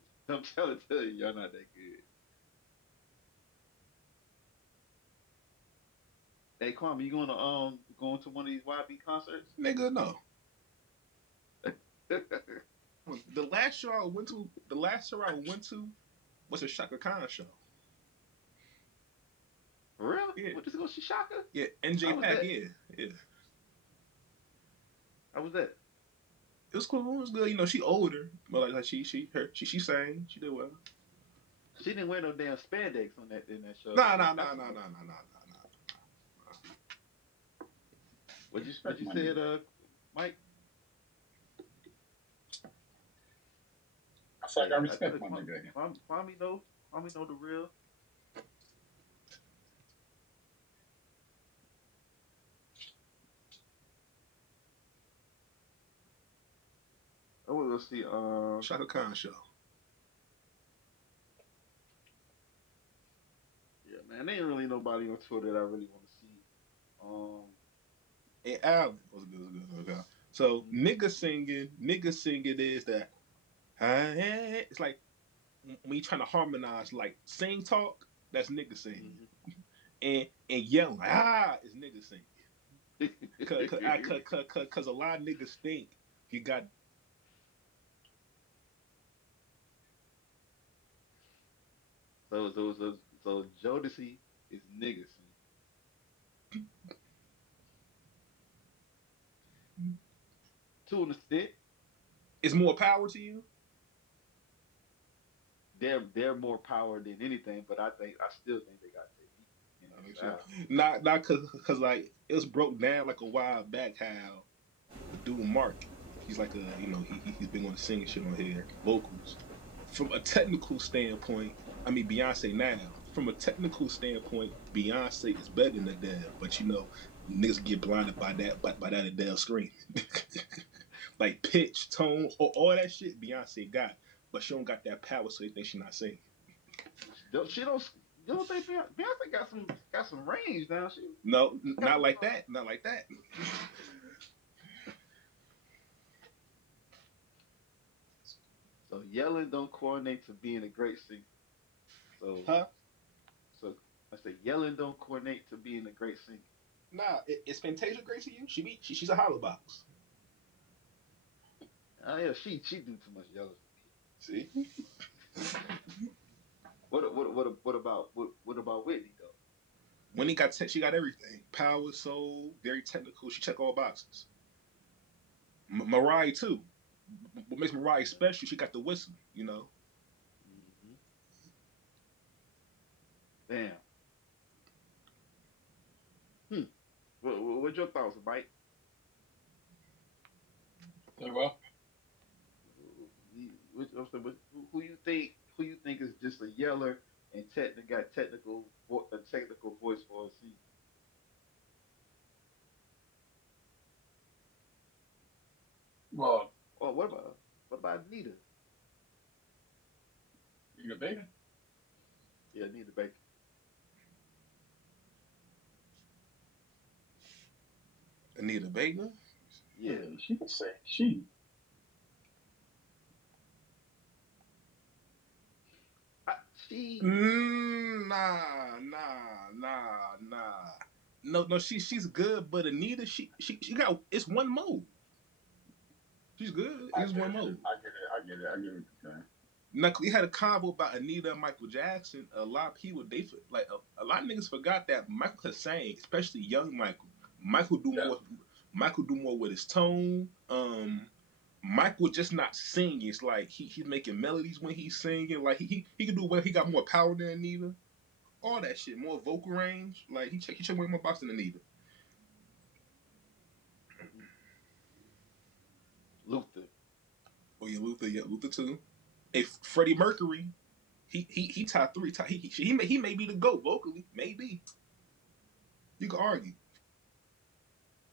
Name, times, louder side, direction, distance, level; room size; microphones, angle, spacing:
voice 1, 0.3-2.0 6.6-9.4 11.6-11.8 12.1-12.6 20.0-21.5 22.0-22.5 25.3-25.8 31.8-34.0 34.4-34.5 38.5-39.6 40.1-40.4 44.6-45.4 45.7-46.6 46.9-47.7 57.5-58.7 63.9-66.4 67.0-67.5 78.9-79.3 83.0-84.1 92.3-94.2 94.5-95.3 100.9-101.5 105.7-109.3 109.8-110.5 130.9-131.0 137.1-137.9 138.2-141.2 141.8-142.3 148.9-151.2 152.2-152.5 153.6-153.8 154.1-156.4 162.0-163.5 164.3-164.4 166.9-169.3 180.5-181.0 183.5-183.8 186.5-186.7 187.2-188.5 192.8-195.3 195.6-197.0 197.3-200.6 206.8-207.4 207.7-208.4 212.5-213.1 219.8-220.1 226.3-227.1 264.1-264.3 266.2-266.7, left 7 dB, 70° left, 0.3 m, -37 dB
voice 2, 9.6-10.2 13.1-15.9 16.5-17.5 20.4-20.6 21.5-22.7 23.0-23.2 26.7-30.8 33.9-35.2 35.5-35.6 36.5-36.8 38.3-38.5 40.2-40.3 58.6-59.4 68.4-70.1 70.3-73.1 73.8-74.9 75.6-77.9 78.3-79.2 79.5-79.6 80.0-82.2 83.5-85.8 86.3-86.7 96.5-96.9 99.8-100.0 102.4-103.4 109.9-114.4 115.1-115.7 116.3-119.4 119.9-121.5 121.8-130.6 130.9-133.9 134.3-136.2 136.8-137.1 141.2-144.3 144.6-145.0 148.3-148.4 152.5-152.7 156.9-159.8 164.2-164.8 165.3-166.1 166.6-166.7 170.1-174.2 175.7-176.7 177.1-179.7 190.8-190.9 217.2-217.4 218.4-219.2 227.0-230.8 231.2-234.9 236.4-237.6 239.7-247.1 247.4-248.2 248.7-251.1 251.6-257.8 258.4-261.6 264.0-264.3 267.6-268.8 269.3-270.5 271.1-274.6 276.0-276.8, right 6 dB, 50° right, 0.3 m, -33 dB
voice 3, 15.2-15.5 38.7-39.4 44.4-45.7 52.8-52.9 191.2-191.5 206.1-206.5 210.8-211.3 219.8-221.2 236.9-237.3 237.6-239.2 248.0-248.1, right 1 dB, 5° left, 0.6 m, -35 dB
sound 1, 114.9-128.8, right 1 dB, 25° right, 1.3 m, -49 dB
2.5 x 2.3 x 3.0 m
head